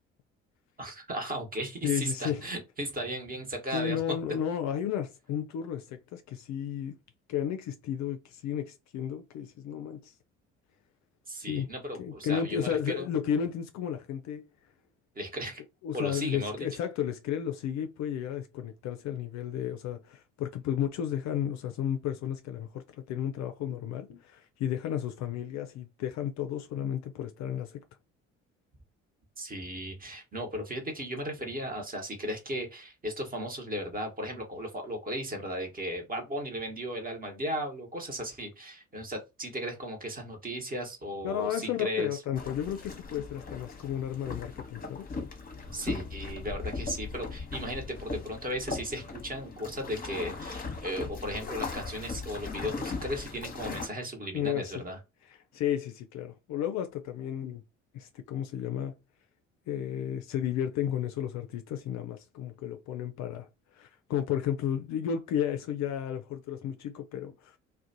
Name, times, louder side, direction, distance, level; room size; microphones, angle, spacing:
voice 1, 0.8-4.0 11.3-13.1 15.2-15.6 15.9-16.5 29.4-42.2 45.7-55.0, equal, 25° right, 1.0 m, -36 dB
voice 2, 1.8-2.4 3.7-7.0 7.3-10.1 11.4-11.7 12.0-14.4 15.8-27.8 41.2-45.1 54.3-54.8 55.5-57.6 57.9-58.9 59.7-63.5 63.7-67.6, left 9 dB, 50° left, 0.4 m, -33 dB
sound 1, 42.4-53.9, left 4 dB, 25° left, 0.9 m, -38 dB
2.4 x 2.2 x 2.6 m
figure-of-eight pair, 50°, 37 cm